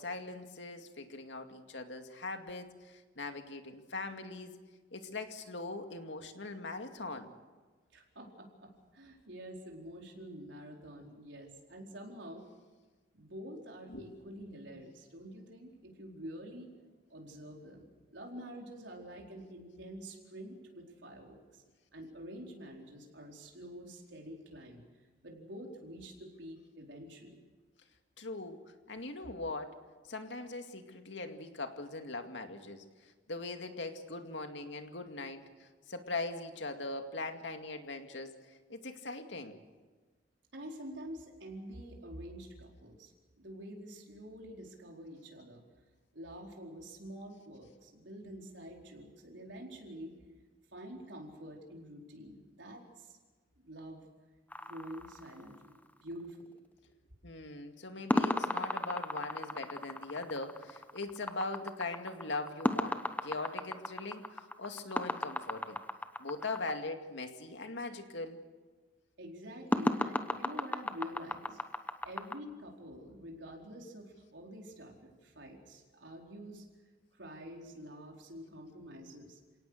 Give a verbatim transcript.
silences, figuring out each other's habits, navigating families. It's like slow emotional marathon. Yes, emotional marathon, yes. And somehow both are equally hilarious, don't you think? If you really observe them. Love marriages are like an intense sprint with fireworks, and arranged marriages are a slow, steady climb, but both reach the peak eventually. True. And you know what? Sometimes I secretly envy couples in love marriages. The way they text good morning and good night, surprise each other, plan tiny adventures. It's exciting. And I sometimes envy arranged couples, the way they slowly discover each other, laugh over small quirks, build inside jokes, and eventually find comfort in routine. That's love growing silently. Beautiful. Hmm. So maybe it's not about one is better than the other. It's about the kind of love you want chaotic and thrilling, or slow and comforting. Both are valid, messy, and magical. Exactly. And you know what I've realized? Every couple, regardless of how they started, fights, argues, cries, laughs, and compromises.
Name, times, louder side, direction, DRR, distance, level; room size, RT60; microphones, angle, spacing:
voice 1, 0.0-4.5 4.9-7.3 13.9-14.1 28.2-28.6 28.9-29.8 30.0-39.6 57.2-65.8 66.2-68.4, left 3 dB, 80° left, 6 dB, 2.2 m, -41 dB
voice 2, 7.9-12.5 13.1-16.7 17.1-21.6 21.9-24.8 25.2-27.4 40.5-43.1 43.4-45.6 46.1-50.1 50.7-53.2 53.6-54.0 54.6-56.6 69.2-71.6 72.0-76.7 77.1-79.4, equal, 85° right, 0 dB, 4.5 m, -47 dB
sound 1, 54.5-55.9 58.1-66.7 69.7-72.4, left 1 dB, 10° left, 1.0 m, -35 dB
29.0 x 18.0 x 6.6 m, 1.3 s
head